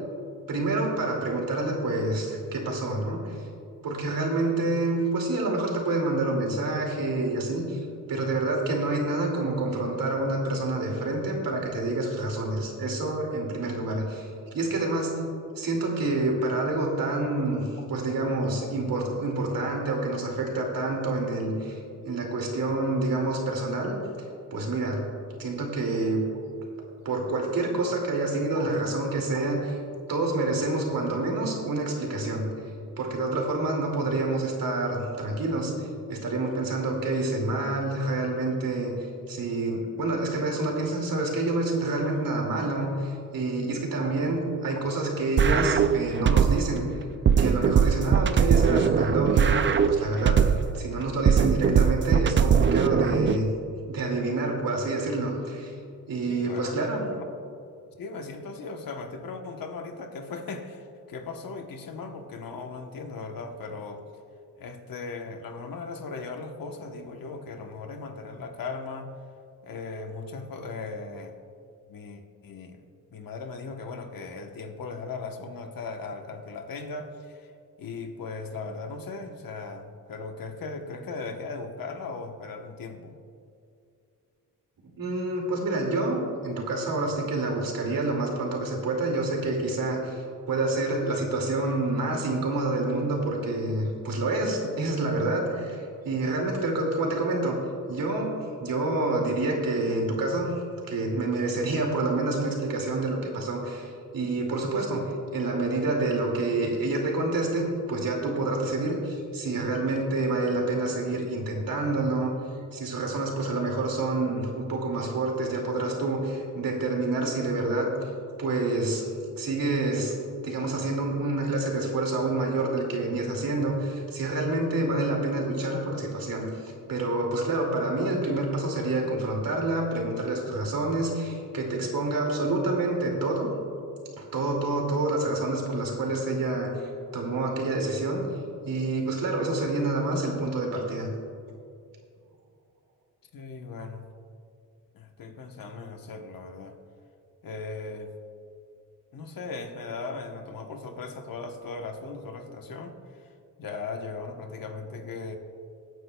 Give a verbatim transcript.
Primero, para preguntarle, pues, qué pasó, ¿no? Porque realmente, pues sí, a lo mejor te pueden mandar un mensaje y así, pero de verdad que no hay nada como confrontar a una persona de frente para que te diga sus razones. Eso en primer lugar. Y es que además siento que para algo tan, pues digamos, import- importante o que nos afecta tanto en el, en la cuestión, digamos, personal, pues mira, siento que por cualquier cosa que haya sido, la razón que sea, todos merecemos cuando menos una explicación, porque de otra forma no podríamos estar tranquilos. Estaríamos pensando qué hice mal, realmente, si, bueno, es que a veces uno piensa, ¿sabes qué? Yo no hice realmente nada malo, y, y es que también hay cosas que ellas eh, no nos dicen, y a lo mejor dicen, ah, ok, es era súper lógico, pero pues la verdad, si no nos lo dicen directamente, es complicado de, de adivinar, por así decirlo. Y Sí, pues me claro. siento, sí, me siento así, o sea, me estoy preguntando ahorita qué fue, qué pasó y qué hice mal, porque no, no entiendo, ¿verdad? Pero, este, la mejor manera de sobrellevar las cosas, digo yo, que lo mejor es mantener la calma. Eh, muchas, eh, mi, mi, mi madre me dijo que, bueno, que el tiempo le da la razón a cada, a- al que la tenga, y pues la verdad no sé, o sea, pero ¿crees que, crees que debería de buscarla o esperar un tiempo? Mm, pues mira, yo en tu caso ahora sí que la buscaría lo más pronto que se pueda. Yo sé que quizá pueda ser la situación más incómoda del mundo porque pues lo es, esa es la verdad. Y realmente, pero co- como te comento, yo, yo diría que en tu caso, que me merecería por lo menos una explicación de lo que pasó. Y por supuesto, en la medida de lo que ella te conteste, pues ya tú podrás decidir si realmente vale la pena seguir intentándolo. Si sus razones pues a lo mejor son un poco más fuertes, ya podrás tú determinar si de verdad pues sigues, digamos, haciendo un- una clase de esfuerzo aún mayor del que venías haciendo, si realmente vale la pena luchar por la situación. Pero pues claro, para mí el primer paso sería confrontarla, preguntarle sus razones, que te exponga absolutamente todo, todo, todo, todas las razones por las cuales ella tomó aquella decisión. Y pues claro, eso sería nada más el punto de partida. Sí, bueno, estoy pensando en hacerlo, la verdad. Eh, no sé, me da, me, me tomó por sorpresa toda la- todo el asunto, toda la situación. Ya llevábamos prácticamente que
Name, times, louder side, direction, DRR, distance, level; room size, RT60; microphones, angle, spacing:
voice 1, 0.5-3.4 3.8-7.8 8.1-15.2 15.6-24.0 24.5-25.1 25.4-26.2 27.0-29.8 30.1-32.5 33.0-35.7 36.1-38.9 39.3-46.8 47.4-53.5 53.9-55.7 56.1-57.1 85.0-97.6 97.9-112.3 112.7-117.9 118.4-119.1 119.4-120.1 120.4-133.5 134.2-136.7 137.1-138.2 138.7-141.1, right 2 dB, 75° right, 0 dB, 2.4 m, -28 dB
sound 1, 45.4-46.8 47.3-50.8 51.3-53.4, right 7 dB, 35° right, 0.4 m, -21 dB
voice 2, 56.2-56.8 57.1-57.2 58.0-64.0 64.6-69.1 69.6-71.4 71.9-72.8 73.1-77.5 77.8-83.1 143.3-144.0 144.9-146.8 147.4-148.1 149.1-153.2 153.6-155.4, left 4 dB, 75° left, 5 dB, 1.1 m, -38 dB
22.0 x 9.3 x 2.3 m, 2.4 s
wide cardioid pair, 120°, 35 cm